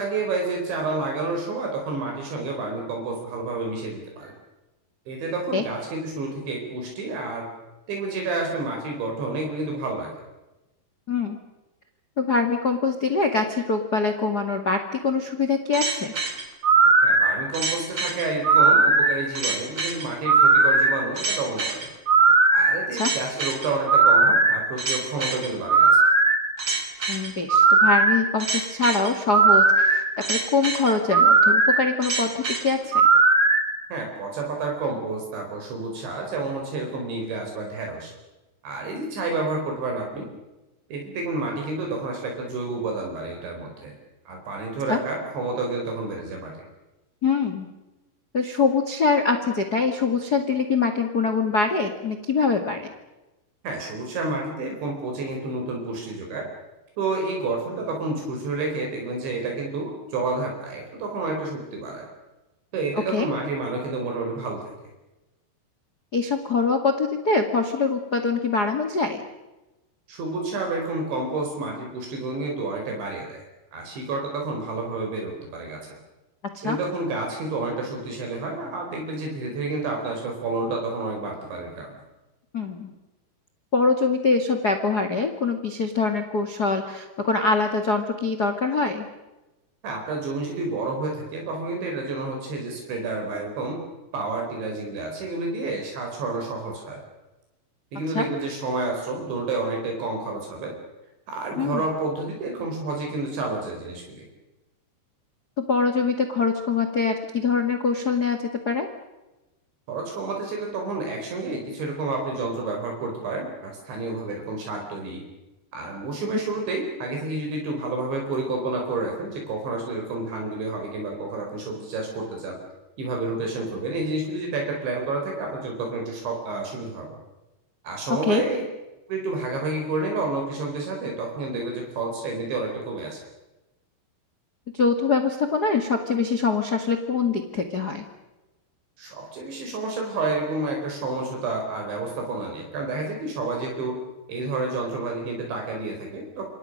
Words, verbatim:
আগে বা এই যে চারা লাগানোর সময় তখন মাটির সঙ্গে ভার্মি কম্পোস্ট ভালোভাবে মিশিয়ে দিতে পারেন। এতে তখন ওকে। গাছ কিন্তু শুরু থেকে পুষ্টি আর দেখবে যেটা আসলে মাটির গঠন এগুলো কিন্তু ভালো লাগে। হুম। তো ভার্মি কম্পোস্ট দিলে গাছের রোগবালাই কমানোর বাড়তি কোনো সুবিধা কি আছে? হ্যাঁ, ভার্মি কম্পোস্টে থাকা এরকম উপকারী জীবাণু এগুলো কিন্তু মাটির ক্ষতিকর জীবাণু এটা দমন করে। আর এতে আচ্ছা। গাছের রোগটা অনেকটা কম হয় আর প্রতিরোধ ক্ষমতা কিন্তু বাড়ে গাছে। হুম, বেশ। তো ভার্মি কম্পোস্ট ছাড়াও সহজ, তারপরে কম খরচের মধ্যে উপকারী কোনো পদ্ধতি কি আছে? হ্যাঁ, পচা পাতার কম্পোস্ট, তারপর সবুজ সার যেমন হচ্ছে এরকম নিম গাছ বা ঢেঁড়স। আর এই যে ছাই ব্যবহার করতে পারেন আপনি। এতে দেখবেন মাটি কিন্তু তখন আসলে একটা জৈব উপাদান বাড়ে এটার মধ্যে। আর পানি ধরে আচ্ছা। রাখার ক্ষমতাও কিন্তু তখন বেড়ে যায় মাটির। হুম। তো সবুজ সার আছে যেটা, এই সবুজ সার দিলে কি মাটির গুণাগুণ বাড়ে? মানে কিভাবে বাড়ে? হ্যাঁ, সবুজ সার মাটিতে এরকম পচে কিন্তু নতুন পুষ্টি যোগায়। তো এই গঠনটা তখন ঝুরঝুরে রেখে দেখবেন যে এটা কিন্তু জলাধারটা এটা তখন অনেকটা শক্তি বাড়ায়। তো এতে ওকে। তখন মাটির মানও কিন্তু মোটামুটি ভালো থাকে। এইসব ঘরোয়া পদ্ধতিতে ফসলের উৎপাদন কি বাড়ানো যায়? সবুজ সার বা এরকম কম্পোস্ট মাটির পুষ্টিগুণ কিন্তু অনেকটা বাড়িয়ে দেয়। আর শিকড়টা তখন ভালোভাবে বেড়ে উঠতে পারে গাছে। আচ্ছা। এতে তখন গাছ কিন্তু অনেকটা শক্তিশালী হয়। আর দেখবেন যে ধীরে, ধীরে কিন্তু আপনার আসলে ফলনটা তখন অনেক বাড়তে পারে এর কারণে। হুম। বড় জমিতে এসব ব্যবহারে কোনো বিশেষ ধরনের কৌশল বা কোনো আলাদা যন্ত্র কি দরকার হয়? হ্যাঁ, আপনার জমি যদি বড় হয়ে থাকে তখন কিন্তু এটার জন্য হচ্ছে যে স্প্রেডার বা এরকম পাওয়ার টিলার যেগুলো আছে এগুলো দিয়ে সার ছড়ানো সহজ হয়। এ কিন্তু আচ্ছা। দেখবেন যে সময় আর শ্রম দোনোটাই অনেকটাই কম খরচ হবে। আর হুম। ঘরোয়া পদ্ধতিতে এরকম সহজেই কিন্তু চালা যায় জিনিসগুলি। তো বড় জমিতে খরচ কমাতে আর কি ধরনের কৌশল নেওয়া যেতে পারে? খরচ কমাতে চাইলে তখন একসঙ্গে কিছু এরকম আপনি যন্ত্র ব্যবহার করতে পারেন। আর স্থানীয়ভাবে এরকম সার তৈরি। আর হুম। মৌসুমের শুরুতেই আগে থেকে যদি একটু ভালোভাবে পরিকল্পনা করে রাখেন যে কখন আসলে এরকম ধানগুলো হবে কিংবা কখন আপনি সবজি চাষ করতে চান, কিভাবে রোটেশন করবেন। এই জিনিসগুলো যদি একটা প্ল্যান করা থাকে আপনার জন্য তখন একটু সব আ সুবিধা হবে। আর ওকে। সমবায়ে একটু ভাগাভাগি করে নিলে অন্য কৃষকদের সাথে তখন কিন্তু দেখবেন যে খরচটা এমনিতে অনেকটা কমে আসে। যৌথ ব্যবস্থাপনায় সবচেয়ে বেশি সমস্যা আসলে কোন দিক থেকে হয়? সবচেয়ে বেশি সমস্যা হয় এরকম একটা সমঝোতা আর ব্যবস্থাপনা নিয়ে। কারণ দেখা যায় কি সবাই যেহেতু এই ধরনের যন্ত্রপাতি কিনতে টাকা দিয়ে থাকে, তো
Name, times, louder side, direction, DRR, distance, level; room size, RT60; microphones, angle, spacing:
voice 1, 0.0-4.3 5.1-7.5 7.9-10.1 17.0-21.9 22.5-26.0 33.9-38.1 38.6-40.3 40.9-44.0 44.3-46.5 53.6-56.5 57.0-62.1 62.7-64.7 70.1-73.4 73.7-76.0 76.6-82.0 89.8-93.8 94.1-97.0 97.9-100.7 101.3-104.3 109.9-115.2 115.7-122.6 123.0-127.2 127.8-128.6 129.1-133.2 139.0-144.0 144.3-146.4, right 3 dB, 70° right, 1 dB, 6.6 m, -29 dB
voice 2, 11.1-11.4 12.2-16.1 23.0-23.1 27.1-30.0 30.3-33.1 44.9-45.0 47.2-47.7 48.3-52.9 63.1-63.3 66.1-69.2 76.5-76.8 82.5-82.9 83.7-89.1 98.1-98.3 101.6-101.8 105.6-108.9 128.3-128.4 134.7-138.0, left 4 dB, 70° left, 7 dB, 0.9 m, -24 dB
sound 1, 15.7-33.6, right 3 dB, 35° right, 3.6 m, -18 dB
28.0 x 27.5 x 6.6 m, 1.0 s
omnidirectional pair, 5.5 m